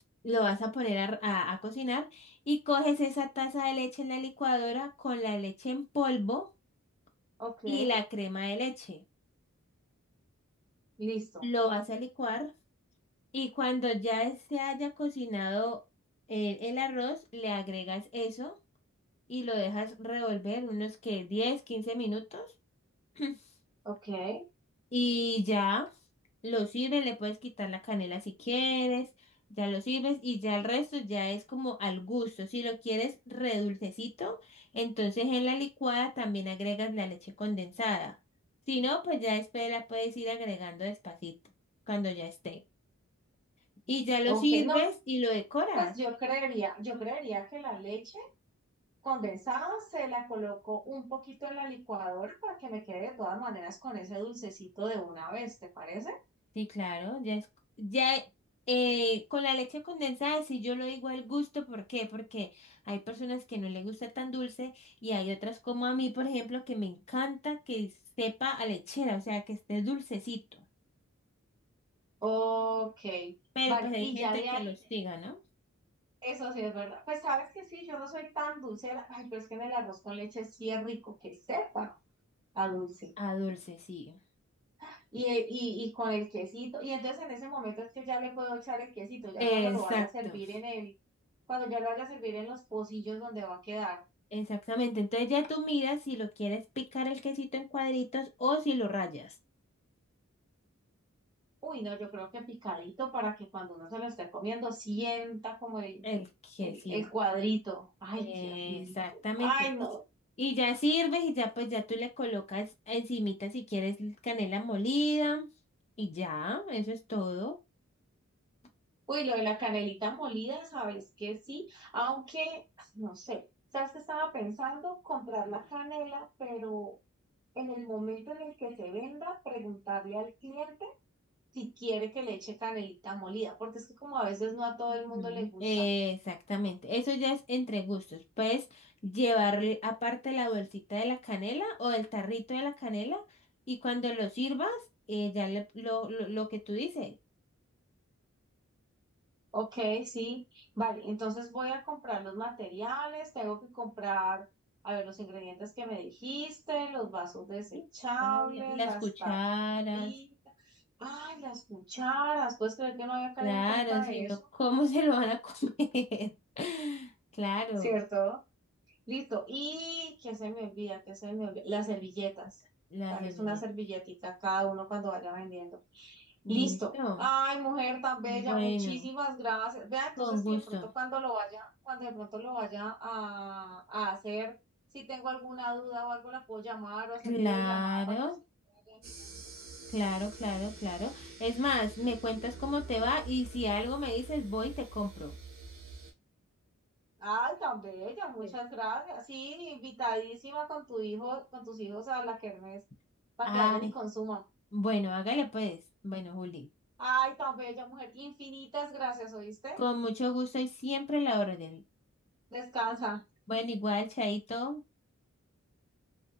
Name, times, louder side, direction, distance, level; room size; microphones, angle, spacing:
voice 1, 0.2-6.5 7.7-9.0 11.4-12.5 13.3-15.8 16.3-18.6 19.3-22.5 23.2-23.4 24.9-25.9 26.4-29.1 29.6-38.2 38.7-41.3 41.9-42.6 43.9-45.9 56.6-57.5 57.8-58.2 58.7-67.9 68.2-70.4 73.6-75.4 83.2-84.2 89.4-90.4 94.3-99.3 106.0-107.0 108.2-109.5 110.4-115.5 116.0-117.6 134.5-134.6 134.9-143.2 143.7-144.8 145.1-147.1 157.7-157.8 158.2-160.1 163.4-167.1 167.4-167.9 172.9-173.6 176.4-177.2 178.3-179.1 180.2-180.9 187.2-188.4 189.9-195.3 198.4-198.5 203.4-203.9 204.7-205.8 206.0-206.7 209.8-211.8 213.5-214.8, left 2 dB, 30° left, 0.5 m, -32 dB
voice 2, 7.4-8.0 11.0-11.5 23.8-24.5 44.2-44.8 45.7-48.3 49.0-56.2 72.2-73.3 73.7-74.7 76.2-82.0 82.5-83.1 84.8-90.9 91.5-94.0 101.6-106.0 106.6-109.0 109.4-110.0 119.1-122.6 122.9-123.5 123.7-127.0 127.5-130.9 131.5-135.9 149.5-154.5 154.8-159.4 159.9-160.3 161.0-164.3 167.8-168.4 169.1-172.5 173.1-184.6 184.9-188.1 188.9-189.1 197.2-202.8 203.4-204.4 207.0-209.8 212.5-213.2, right 2 dB, 20° right, 0.9 m, -36 dB
sound 1, 189.0-196.1, right 4 dB, 70° right, 1.2 m, -46 dB
2.5 x 2.3 x 2.6 m
head